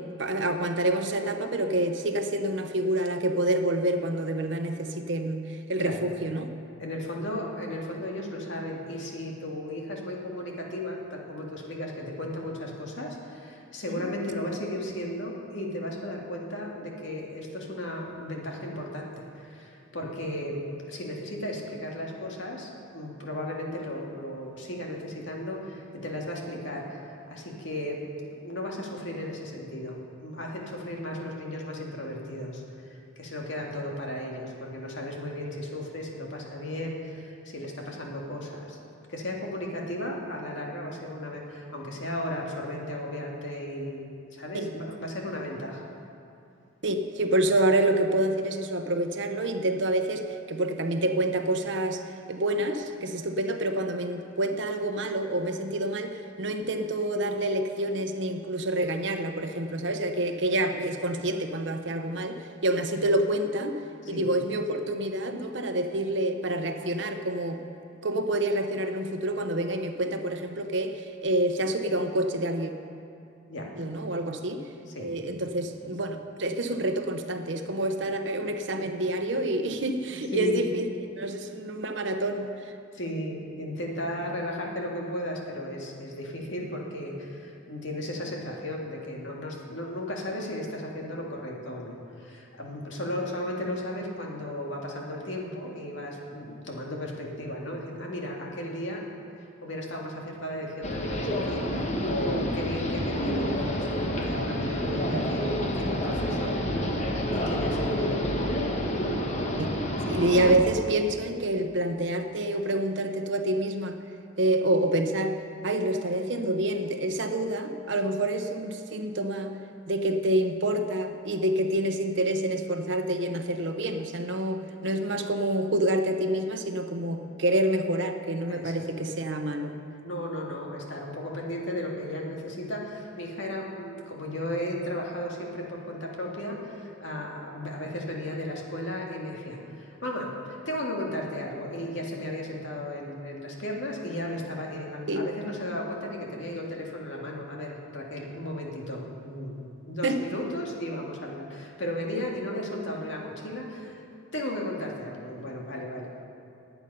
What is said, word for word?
aguantaremos esa etapa, pero que siga siendo una figura a la que poder volver cuando de verdad necesiten el refugio, ¿no? En el fondo, en el fondo ellos lo saben, y si tu hija es muy comunicativa, tal como tú explicas, que te cuenta muchas cosas, seguramente lo va a seguir siendo y te vas a dar cuenta de que esto es una ventaja importante, porque si necesita explicar las cosas, probablemente lo, lo siga necesitando y te las va a explicar, así que no vas a sufrir en ese sentido. Hacen sufrir más los niños más introvertidos, que se lo quedan todo para ellos, porque no sabes muy bien si sufre, si lo pasa bien, si le está pasando cosas. Que sea comunicativa, a la larga va a ser una ventaja, aunque sea ahora absorbente, agobiante y, ¿sabes? Va a ser una ventaja. Sí, sí, por eso ahora lo que puedo hacer es eso, aprovecharlo. Intento a veces, que porque también te cuenta cosas buenas, que es estupendo, pero cuando me cuenta algo malo o me he sentido mal, no intento darle lecciones ni incluso regañarla, por ejemplo, ¿sabes? Que, que ella es consciente cuando hace algo mal y aún así te lo cuenta y digo, es mi oportunidad, ¿no? Para decirle, para reaccionar como... ¿Cómo podría reaccionar en un futuro cuando venga y me cuenta, por ejemplo, que eh, se ha subido a un coche de alguien? Ya. ¿No? O algo así. Sí. Eh, entonces, bueno, este es un reto constante, es como estar en un examen diario y, y, sí. y es difícil, ¿no? Es una maratón. Sí, intenta relajarte lo que puedas, pero es, es difícil porque tienes esa sensación de que no, no, no, nunca sabes si estás haciendo lo correcto o no. Solo, solamente lo sabes cuando va pasando el tiempo y vas tomando perspectiva, ¿no? Diciendo, ah, mira, aquel día hubiera estado más acertada de cierta manera. Qué bien, qué bien, qué bien. Y a veces pienso en que el plantearte o preguntarte tú a ti misma eh, o, o pensar, ay, lo estaré haciendo bien, esa duda a lo mejor es un síntoma de que te importa y de que tienes interés en esforzarte y en hacerlo bien. O sea, no, no es más como juzgarte a ti misma, sino como querer mejorar, que no me parece que sea malo. No, no, no, estar un poco pendiente de lo que ella necesita. Mi hija era, como yo he trabajado siempre por cuenta propia, a, a veces venía de la escuela y me decía, mamá, tengo que contarte algo. Y ya se me había sentado en, en las piernas y ya me estaba, y a veces no se daba cuenta ni que tenía yo el teléfono en la mano. A ver, Raquel, un momentito. Dos minutos y vamos a hablar. Pero venía y no me he soltado la mochila. Tengo que contarte algo. Bueno, vale, vale.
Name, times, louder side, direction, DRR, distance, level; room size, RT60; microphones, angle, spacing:
voice 1, 0.0-6.5 13.9-14.0 44.5-44.7 46.8-52.0 52.3-63.8 64.1-67.6 68.0-72.7 73.8-74.6 75.0-80.9 81.2-82.5 105.1-105.2 109.6-109.7 110.1-114.0 114.4-115.4 115.6-119.5 119.9-129.8 145.1-145.2 150.0-150.2, right 1 dB, 65° right, 6 dB, 0.9 m, -27 dB
voice 2, 6.8-28.0 28.3-32.6 32.9-38.8 39.1-45.9 64.1-64.3 73.5-73.7 74.9-75.1 78.8-78.9 80.3-80.7 82.9-99.0 99.6-107.1 107.3-108.2 108.8-108.9 128.5-128.8 130.0-149.6 149.9-154.0 154.3-156.3, left 1 dB, 70° left, -1 dB, 2.1 m, -35 dB
sound 1, 100.8-110.6, equal, 35° left, 1.2 m, -29 dB
19.5 x 8.2 x 5.5 m, 2.5 s
head